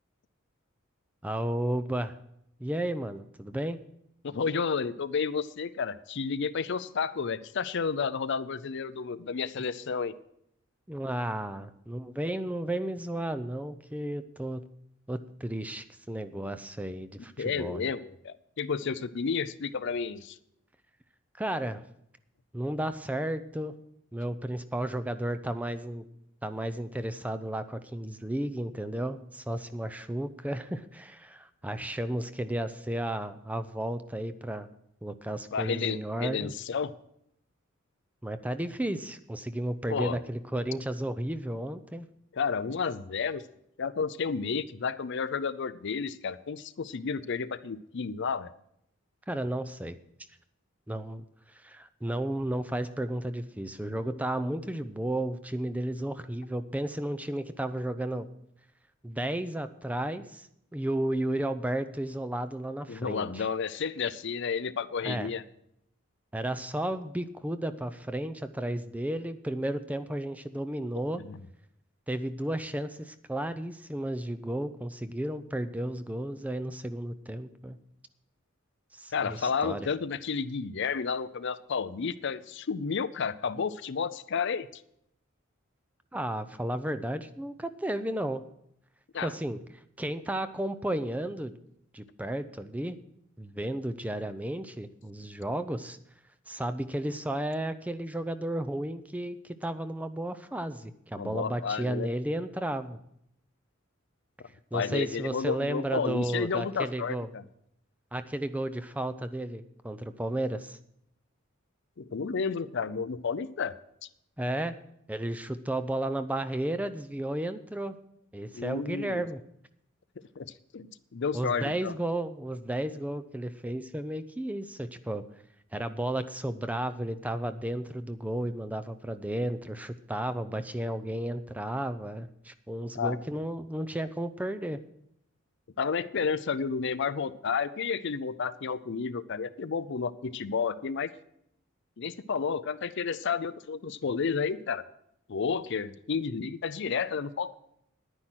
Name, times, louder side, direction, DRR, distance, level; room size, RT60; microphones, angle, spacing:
voice 1, 1.2-2.1 2.6-3.8 10.9-14.6 15.1-17.9 21.4-21.8 22.5-23.7 24.1-26.0 26.4-34.7 35.0-36.5 38.2-42.1 49.3-50.0 50.9-51.2 51.6-58.3 59.0-60.5 60.7-63.5 65.0-65.3 66.3-71.2 72.1-77.8 78.9-79.9 86.1-88.4 89.2-89.6 90.0-91.6 91.9-93.0 93.4-96.0 96.5-103.0 104.7-107.3 108.1-110.8 114.4-114.8 115.1-118.0 118.3-119.4 121.3-125.2 125.7-134.8, right 1 dB, 5° right, 11 dB, 0.5 m, -33 dB
voice 2, 4.2-10.2 17.4-20.4 35.5-36.9 39.9-40.2 42.3-43.4 43.8-48.5 62.9-65.4 71.3-71.4 79.1-84.7 89.1-89.3 101.2-102.1 104.7-107.4 112.0-113.7 114.0-114.1 118.5-119.2 120.4-121.9 132.9-133.2 135.8-141.1 142.0-144.8 145.3-147.5, left 5 dB, 60° left, 14 dB, 0.5 m, -31 dB
10.5 x 9.8 x 6.2 m, 0.74 s
head